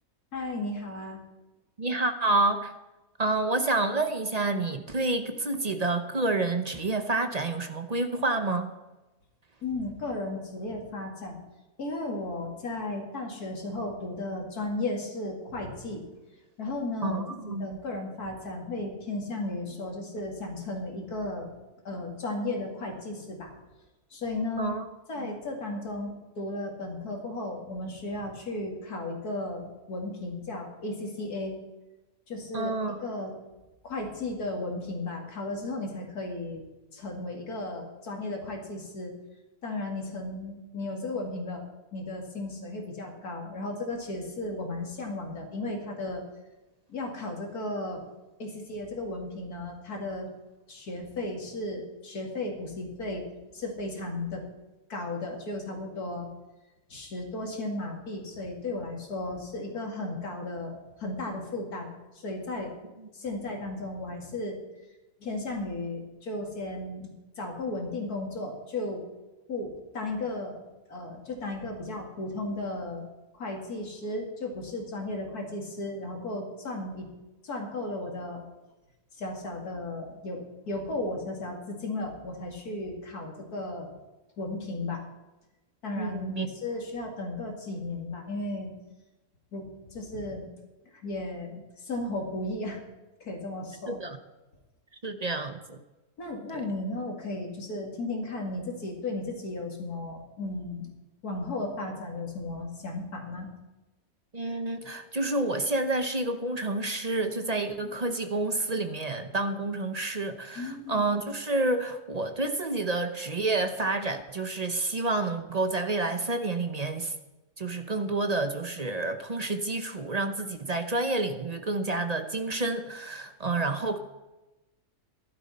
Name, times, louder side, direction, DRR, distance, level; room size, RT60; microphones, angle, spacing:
voice 1, 0.3-1.2 9.6-11.4 11.8-16.0 16.6-21.5 21.8-23.5 24.1-24.7 25.1-31.6 32.3-32.7 33.0-33.3 33.8-36.6 36.9-39.1 39.6-41.6 41.9-46.2 46.9-48.0 48.4-50.3 50.7-54.4 54.9-56.3 56.9-61.9 62.1-62.7 63.1-64.6 65.2-69.0 69.5-70.6 70.9-73.0 73.3-77.1 77.4-78.4 79.2-83.9 84.4-85.0 85.8-88.7 89.5-90.5 91.0-92.8 93.2-94.0 96.2-100.9 101.2-103.5 110.6-111.0, left 2 dB, 90° left, 1 dB, 2.9 m, -35 dB
voice 2, 1.8-2.7 3.2-8.7 17.0-17.8 24.6-24.8 25.2-25.3 32.5-33.1 85.9-86.5 93.9-94.2 95.0-95.8 96.5-96.6 104.3-117.1 117.6-124.0, right 2 dB, 35° right, 7 dB, 0.8 m, -29 dB
14.5 x 12.0 x 4.3 m, 1.0 s
omnidirectional pair, 1.6 m